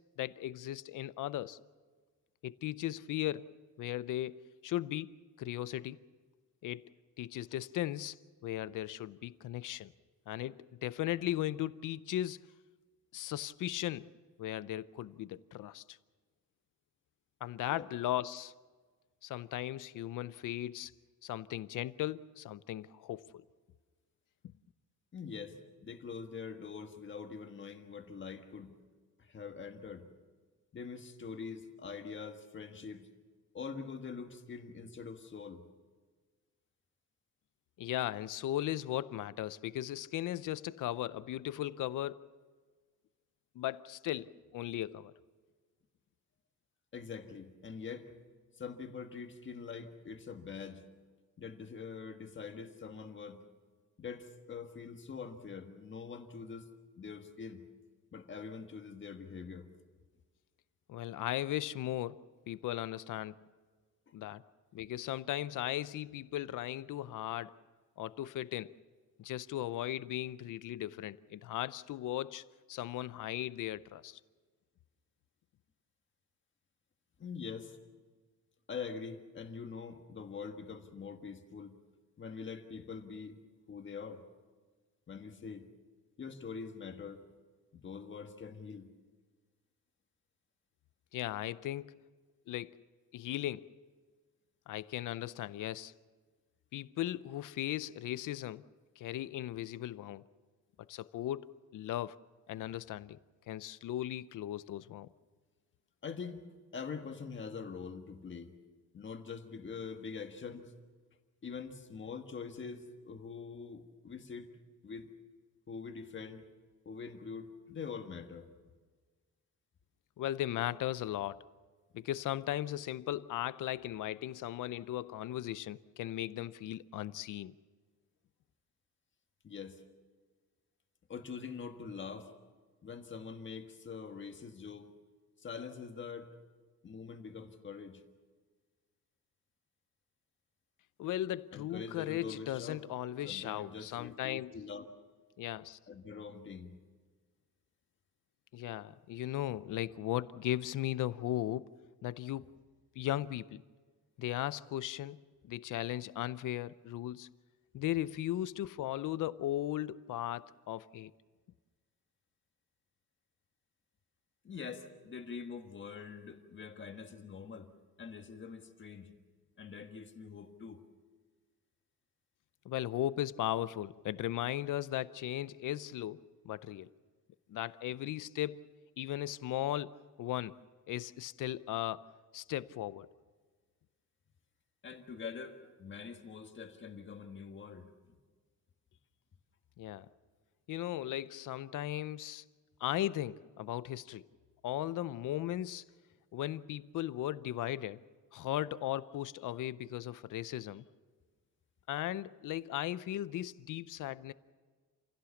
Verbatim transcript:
that exist in others. It teaches fear where they should be curiosity. It teaches distance where there should be connection. And it definitely going to teaches suspicion where there could be the trust. And that loss, sometimes human fades something gentle, something hopeful. Yes, they close their doors without even knowing what light could have entered. They miss stories, ideas, friendships, all because they looked skin instead of soul. Yeah, and soul is what matters because skin is just a cover, a beautiful cover, but still only a cover. Exactly. And yet, some people treat skin like it's a badge that de- uh, decides someone worth. That uh, feels so unfair. No one chooses their skin, but everyone chooses their behavior. Well, I wish more people understand that because sometimes I see people trying too hard or to fit in just to avoid being really different. It hurts to watch someone hide their trust. Yes, I agree. And you know, the world becomes more peaceful when we let people be who they are. When we say, your stories matter, those words can heal. Yeah, I think like healing, I can understand. Yes, people who face racism carry invisible wound, but support, love, and understanding can slowly close those wounds. I think every person has a role to play, not just big, uh, big actions, even small choices who we sit with, who we defend, who we include, they all matter. Well, they matters a lot because sometimes a simple act like inviting someone into a conversation can make them feel unseen. Yes, or choosing not to laugh when someone makes a racist joke. Silence is that moment becomes courage, Well, the and true courage doesn't courage always doesn't shout. always Sometimes it shout. just refuses to Sometimes, laugh yes. at the wrong thing. Yeah, you know, like what gives me the hope that you young people, they ask question, they challenge unfair rules, they refuse to follow the old path of hate. Yes, they dream of world where kindness is normal and racism is strange, and that gives me hope too. Well, hope is powerful. It reminds us that change is slow but real. That every step, even a small one, is still a step forward. And together, many small steps can become a new world. Yeah. You know, like sometimes I think about history. All the moments when people were divided, hurt, or pushed away because of racism. And like I feel this deep sadness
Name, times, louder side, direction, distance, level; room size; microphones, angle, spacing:
voice 1, 0.2-1.6 2.4-4.3 4.6-6.0 6.6-6.9 7.2-9.9 10.3-12.4 13.1-14.1 14.4-16.0 17.4-18.5 19.2-20.9 21.2-23.4 37.8-42.3 43.6-45.1 60.9-63.4 64.1-64.4 64.7-67.5 68.0-68.7 69.2-74.2 91.1-92.0 92.5-92.8 93.1-93.8 94.7-95.9 96.7-98.6 99.0-100.2 100.9-102.2 102.5-103.2 103.5-105.1 120.2-121.4 121.9-127.5 141.0-144.5 145.4-145.8 148.5-151.7 152.0-152.5 153.0-153.6 154.2-155.2 155.4-157.3 157.7-161.1 172.6-176.9 177.5-178.7 179.0-180.5 180.9-182.1 182.3-183.1 189.8-190.1 190.7-192.4 192.8-194.3 194.6-195.8 196.3-198.0 198.3-200.8 201.9-204.3, left 13 dB, 85° left, 0.6 m, -37 dB
voice 2, 25.1-28.7 29.2-30.1 30.7-33.1 33.5-35.6 46.9-48.1 48.6-50.8 51.4-53.4 54.0-56.7 57.0-57.6 58.1-59.7 64.1-64.2 77.2-77.8 78.7-81.8 82.2-83.4 83.7-84.2 85.1-85.7 86.2-87.2 87.7-88.9 106.0-106.4 106.7-108.5 108.9-110.7 111.4-114.5 114.8-115.1 115.7-116.4 116.9-118.5 129.4-129.8 131.1-132.3 132.8-134.9 135.4-136.3 136.8-138.0 141.5-142.8 143.2-144.8 145.9-146.8 164.4-167.7 168.0-169.1 169.6-170.8 184.8-188.2, left 5 dB, 40° left, 1.6 m, -44 dB
28.0 x 16.5 x 7.2 m
wide cardioid pair, 170°, 31 cm